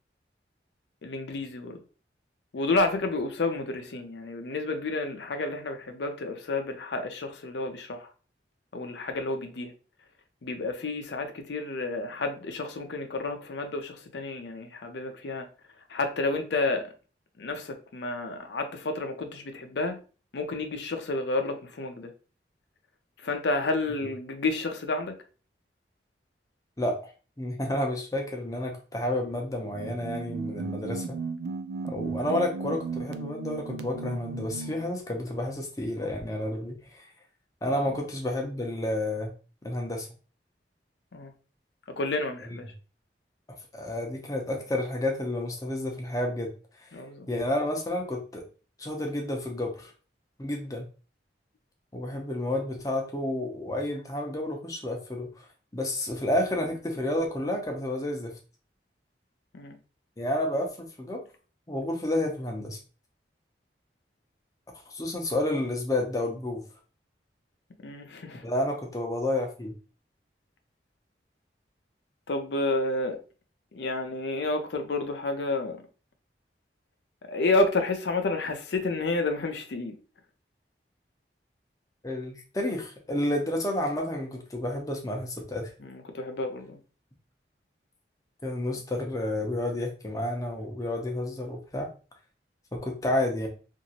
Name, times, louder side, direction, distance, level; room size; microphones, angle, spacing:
voice 1, 1.0-1.8 2.5-8.1 8.7-9.7 10.4-15.5 15.9-16.9 17.4-20.0 20.3-22.1 23.2-25.2 37.9-38.0 41.1-41.3 42.0-42.7 46.9-47.3 59.5-59.8 67.8-68.4 72.3-73.2 73.7-75.8 77.3-80.0 85.8-86.8, left 2 dB, 75° left, 0.5 m, -30 dB
voice 2, 27.4-31.2 31.9-37.1 37.6-39.3 39.6-40.1 42.5-42.6 43.7-46.5 46.8-46.9 47.3-48.4 48.8-49.9 50.4-50.9 51.9-55.4 55.7-58.3 60.2-61.2 61.7-62.8 64.9-66.6 68.4-69.7 82.0-85.7 88.4-91.9 92.7-93.5, left 1 dB, 20° left, 0.6 m, -30 dB
sound 1, 29.6-34.9, right 4 dB, 70° right, 0.3 m, -36 dB
2.9 x 2.6 x 2.7 m
head